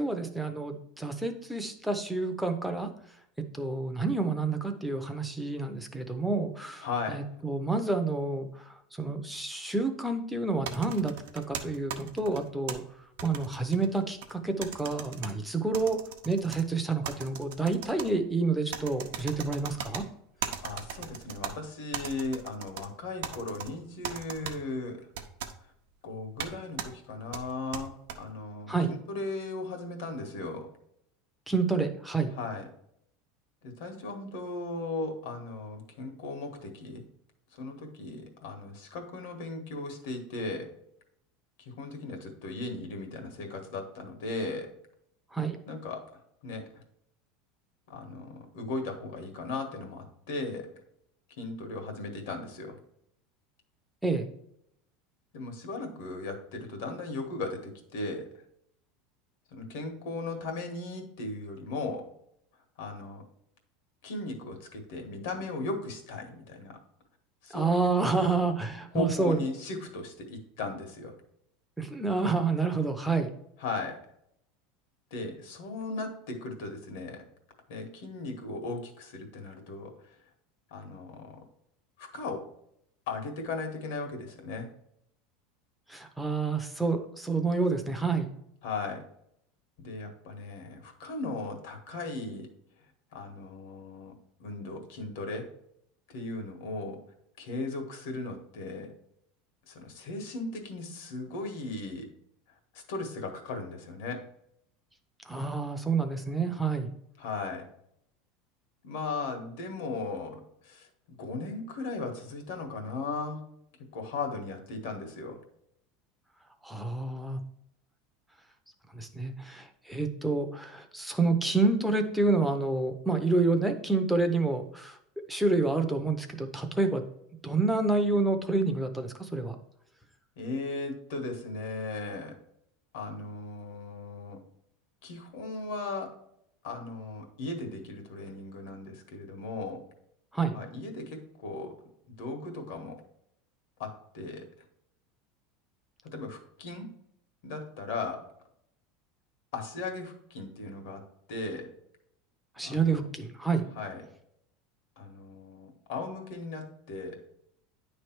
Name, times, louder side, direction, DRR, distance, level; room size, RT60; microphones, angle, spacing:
voice 1, 0.0-2.9 3.5-8.5 9.0-12.8 13.2-16.0 16.3-20.0 28.7-28.9 31.5-32.3 45.3-45.6 54.0-54.3 67.5-69.4 71.8-73.3 85.9-88.3 105.3-106.9 116.6-117.4 118.9-124.9 125.3-127.0 127.4-129.6 140.3-140.5 152.6-153.7, right 3 dB, 5° right, 5 dB, 0.6 m, -28 dB
voice 2, 6.8-7.2 20.6-25.0 26.0-30.7 32.3-32.7 33.6-37.0 37.6-40.7 41.6-44.7 45.7-46.0 46.4-46.6 47.9-50.7 51.4-52.8 55.3-58.3 59.5-62.0 62.8-63.2 64.0-66.8 67.4-67.9 68.2-68.4 68.9-71.1 73.6-74.0 75.1-77.2 77.7-79.9 80.7-81.4 82.0-82.5 83.1-84.7 88.6-89.0 89.8-92.5 93.1-94.1 94.4-95.5 96.1-97.0 97.4-98.9 99.7-102.1 102.7-104.2 107.2-107.7 108.8-113.4 113.9-115.4 130.4-132.4 132.9-134.4 135.0-136.1 136.6-139.8 140.5-141.7 142.2-143.0 143.8-144.4 146.1-146.9 147.4-148.2 149.5-151.0 151.3-151.7 152.6-153.0 153.7-154.0 155.0-157.2, left 3 dB, 70° left, 4 dB, 1.5 m, -37 dB
sound 1, 10.7-12.8 13.2-14.3 14.6-15.3 15.7-16.6 17.0-18.1 18.7-20.0 20.4-21.5 21.9-22.9 23.2-23.7 24.0-24.6 25.2-25.5 26.4-26.5 26.8-26.9 27.3-28.2, right 8 dB, 90° right, 0.8 m, -38 dB
9.7 x 3.2 x 4.5 m, 0.75 s
supercardioid pair, 165°, 0 cm